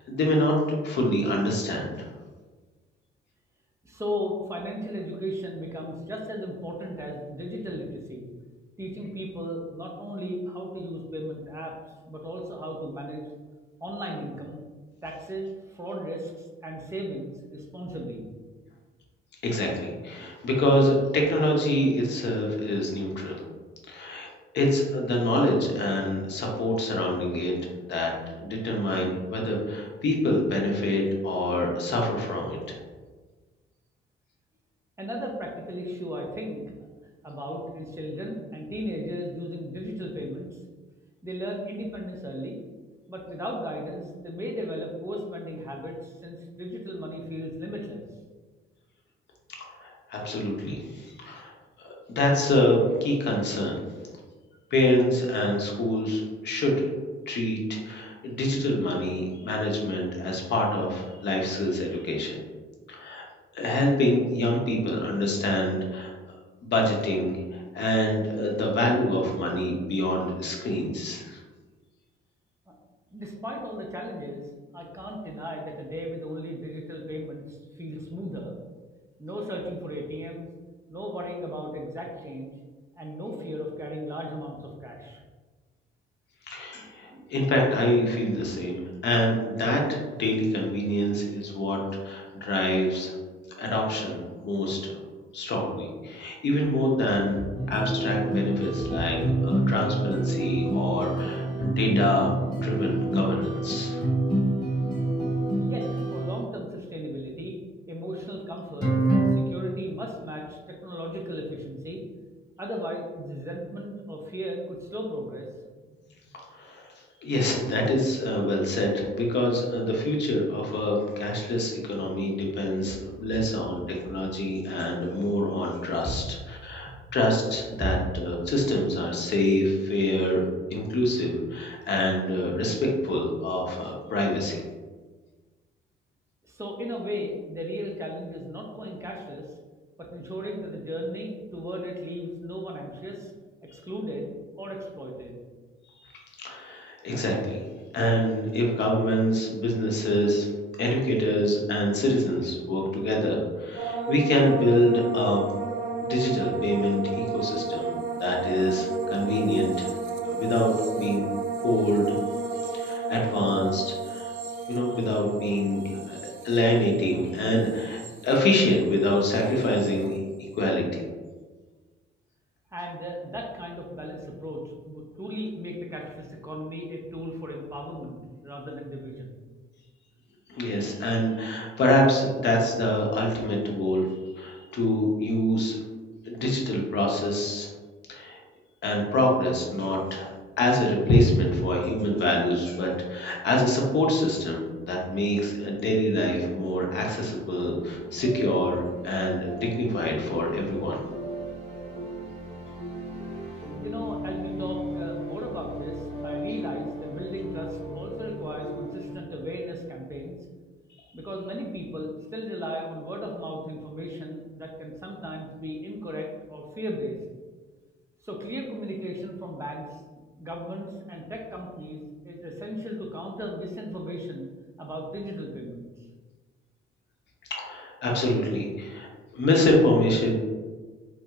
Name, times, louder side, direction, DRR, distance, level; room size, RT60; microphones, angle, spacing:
voice 1, 0.1-2.1 19.4-23.4 23.9-24.3 24.5-28.1 28.4-32.8 49.8-51.5 51.8-53.8 54.7-56.9 57.3-62.4 62.9-63.3 63.5-66.1 66.6-71.4 86.5-93.2 93.6-94.9 95.3-97.4 97.7-102.3 102.6-104.0 116.5-116.9 117.2-130.4 130.7-134.6 146.1-147.6 147.9-150.5 150.8-155.5 156.0-159.9 160.3-161.2 161.6-162.2 162.7-164.3 164.7-166.2 166.4-170.2 170.5-171.0 180.5-184.1 184.4-185.8 186.2-187.7 188.1-188.4 188.8-190.3 190.6-201.0 227.5-230.3, left 1 dB, 60° left, 0 dB, 0.7 m, -26 dB
voice 2, 3.8-8.2 8.8-11.7 12.1-13.2 13.8-14.6 15.0-18.2 20.2-20.3 35.0-36.6 37.2-40.6 41.2-42.6 43.1-48.0 72.7-72.8 73.1-78.5 79.2-80.5 80.9-82.5 83.0-85.2 86.7-87.2 98.8-99.0 99.6-99.7 105.6-107.6 107.9-112.0 112.6-115.5 123.3-123.4 126.6-126.9 136.4-139.6 140.1-143.3 143.7-144.3 144.6-145.4 172.7-179.4 203.8-210.4 211.1-217.2 218.2-220.0 220.4-224.5 224.8-225.9, equal, 15° right, 0 dB, 0.6 m, -36 dB
sound 1, 97.5-106.4 108.8-109.3, right 1 dB, 5° left, 1.4 m, -26 dB
sound 2, 153.8-169.0 169.2-169.9, right 4 dB, 80° right, 0.4 m, -32 dB
sound 3, 197.5-209.2, right 1 dB, 30° right, 1.0 m, -37 dB
4.4 x 2.0 x 2.4 m, 1.4 s
cardioid pair, 90°, 20 cm